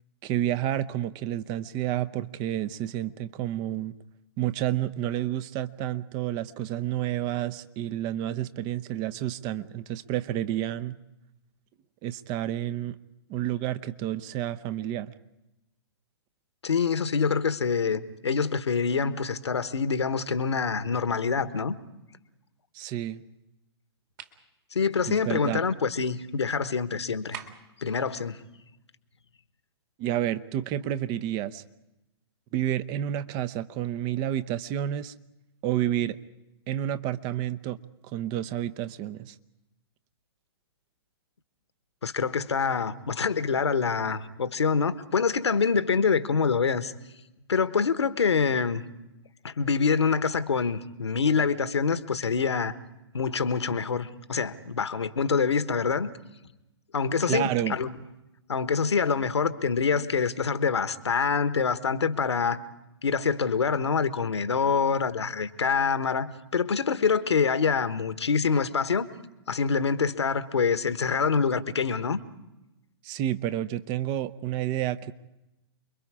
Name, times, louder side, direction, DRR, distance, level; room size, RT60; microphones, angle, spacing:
voice 1, 0.2-3.9 4.4-11.0 12.0-13.0 13.3-15.1 22.7-23.2 25.1-25.6 30.0-31.6 32.5-35.1 35.6-36.2 36.7-37.8 38.1-39.3 57.3-57.8 73.0-75.1, right 12 dB, 30° right, 14 dB, 0.9 m, -30 dB
voice 2, 16.6-21.7 24.7-27.4 27.8-28.4 42.0-46.9 47.5-48.8 49.4-52.7 53.1-56.1 56.9-58.0 58.5-62.6 63.0-69.1 69.5-72.2, left 5 dB, 80° left, 12 dB, 1.3 m, -26 dB
sound 1, 24.1-24.4 27.3-27.8, right 8 dB, 50° right, 2.5 m, -42 dB
29.0 x 22.5 x 4.9 m, 0.95 s
hypercardioid pair, 125°, 14 cm